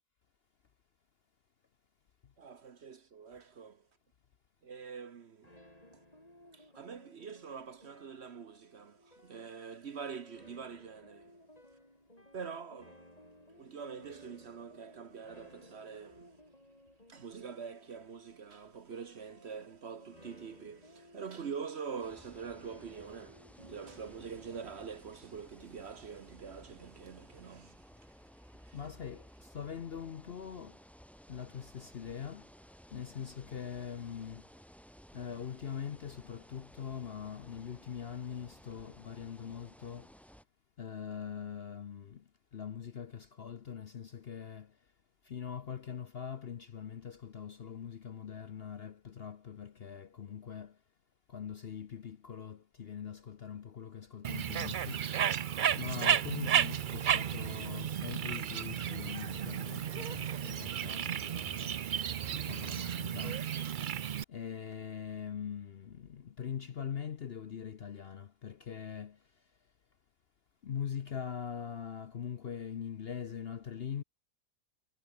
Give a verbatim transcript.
Ah, Francesco, ecco, ehm, a me, io sono un appassionato della musica, eh, di vari, ge- di vari generi, però ultimamente sto iniziando anche a cambiare, ad apprezzare musica vecchia, musica un po' più recente, un po' tutti i tipi. Ero curioso di sapere la tua opinione della- sulla musica in generale, forse quello che ti piace, che non ti piace, perché, perché no. Ma sai, sto avendo un po' la tua stessa idea, nel senso che mh, eh, ultimamente soprattutto, ma negli ultimi anni sto variando molto ehm, la musica che ascolto, nel senso che fino a qualche anno fa principalmente ascoltavo solo musica moderna, rap, trap, perché comunque quando sei più piccolo ti viene da ascoltare un po' quello che ascoltano tutti. Ma poi mi sono spostato sempre di più su musica che ascolto abbastanza. Ehm, principalmente devo dire italiana, perché musica comunque in inglese o in altre lingue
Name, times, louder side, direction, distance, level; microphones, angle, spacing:
voice 1, 2.4-3.9 4.6-5.5 5.9-6.0 6.5-11.4 12.3-13.0 13.5-16.4 17.1-28.8, right 6 dB, 50° right, 1.1 m, -45 dB
sound 1, 5.4-25.0, left 1 dB, 25° left, 8.2 m, -59 dB
sound 2, 22.0-40.4, equal, ahead, 3.9 m, -57 dB
voice 2, 28.7-30.8 31.3-32.5 32.9-34.5 35.1-40.1 40.8-44.8 45.2-50.8 51.3-55.1 55.7-61.7 62.3-63.4 64.3-69.3 70.6-74.0, left 8 dB, 50° left, 0.8 m, -42 dB
Bird, 54.2-64.2, right 9 dB, 70° right, 0.4 m, -33 dB
omnidirectional pair, 1.7 m